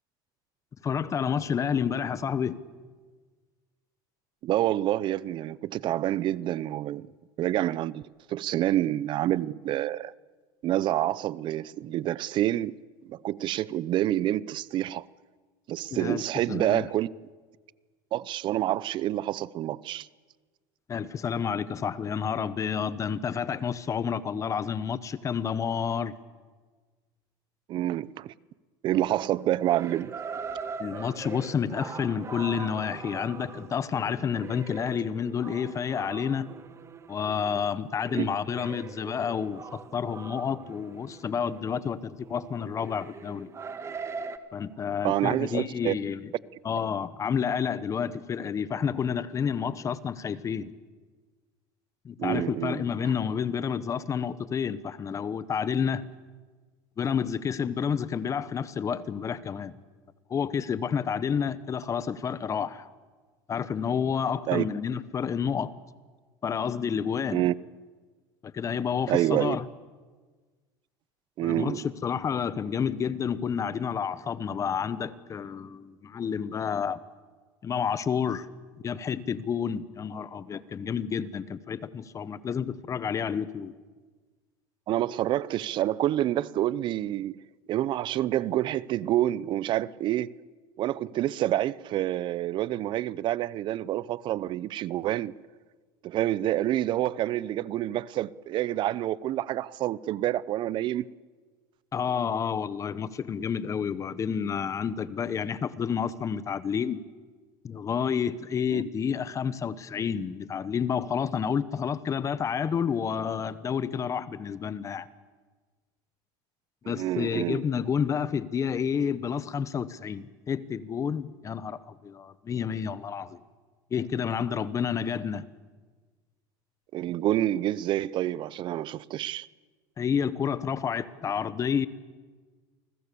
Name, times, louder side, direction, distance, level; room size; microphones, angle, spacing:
voice 1, 0.8-2.6 15.9-16.2 16.5-16.9 20.9-26.1 30.8-36.5 37.1-43.5 44.5-46.3 46.6-50.7 52.0-56.0 57.0-59.7 60.3-62.9 63.5-65.7 66.4-67.5 68.4-69.6 71.4-77.0 77.6-78.5 78.8-83.7 101.9-107.0 107.6-115.1 116.9-123.4 123.9-125.4 130.0-131.9, left 7 dB, 30° left, 1.1 m, -30 dB
voice 2, 4.4-7.1 7.4-8.0 8.3-10.1 10.6-12.7 13.1-15.0 15.7-17.1 18.1-20.1 27.7-28.3 28.8-30.2 38.1-38.3 45.0-45.9 52.2-52.8 64.5-64.7 67.3-67.5 69.1-69.6 71.4-71.8 84.9-87.4 87.7-90.3 90.8-95.3 96.0-101.1 108.7-108.8 116.8-117.6 126.9-129.5, right 13 dB, 45° right, 0.7 m, -28 dB
sound 1, 28.9-44.4, right 5 dB, 25° right, 1.6 m, -42 dB
29.0 x 20.5 x 7.0 m
supercardioid pair, 115°, 11 cm